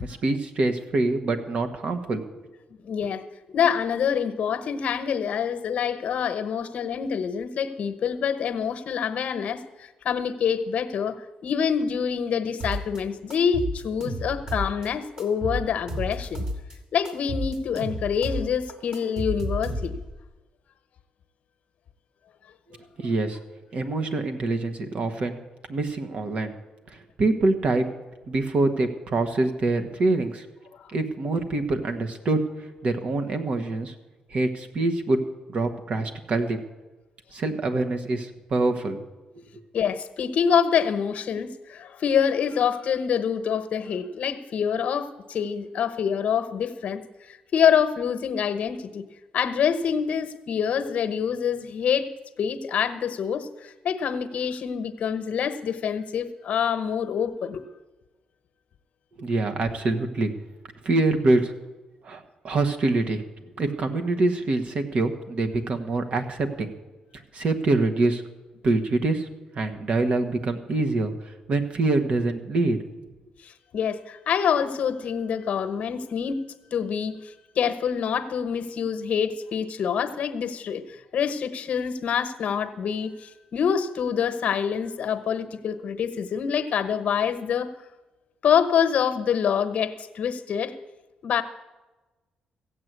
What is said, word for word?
Speech stays free but not harmful. Yes, the another important angle is like uh, emotional intelligence. Like people with emotional awareness communicate better even during the disagreements. They choose a calmness over the aggression. Like we need to encourage this skill universally. Yes, emotional intelligence is often missing online. People type before they process their feelings. If more people understood their own emotions, hate speech would drop drastically. Self awareness is powerful. Yes, speaking of the emotions, fear is often the root of the hate, like fear of change, a fear of difference, fear of losing identity. Addressing these fears reduces hate speech at the source, like communication becomes less defensive, uh, more open. Yeah, absolutely. Fear breeds hostility. If communities feel secure, they become more accepting. Safety reduces prejudice and dialogue becomes easier when fear doesn't lead. Yes, I also think the governments need to be careful not to misuse hate speech laws like distri- restrictions must not be used to the silence uh, political criticism like otherwise the purpose of the law gets twisted by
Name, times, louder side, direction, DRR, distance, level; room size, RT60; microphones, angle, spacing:
voice 1, 0.0-2.4 23.0-23.4 23.7-25.4 25.7-26.5 26.9-27.8 28.3-30.4 30.9-33.9 34.3-35.2 35.5-36.6 37.3-39.0 39.3-39.6 59.2-60.3 60.8-61.5 62.0-63.2 63.6-66.7 67.3-68.2 68.6-69.3 69.5-72.8, right 2 dB, 55° right, 7 dB, 1.6 m, -25 dB
voice 2, 2.8-16.4 16.9-20.0 30.7-30.9 39.7-49.0 49.3-52.1 52.4-57.6 73.4-76.4 76.7-87.7 88.4-90.7 91.2-91.4, left 7 dB, 65° left, 10 dB, 1.0 m, -26 dB
sound 1, 12.6-13.0 13.3-14.9 15.2-16.8 17.1-20.1, equal, 30° right, 2.9 m, -31 dB
15.5 x 7.9 x 8.2 m, 1.1 s
cardioid pair, 100°, 3 cm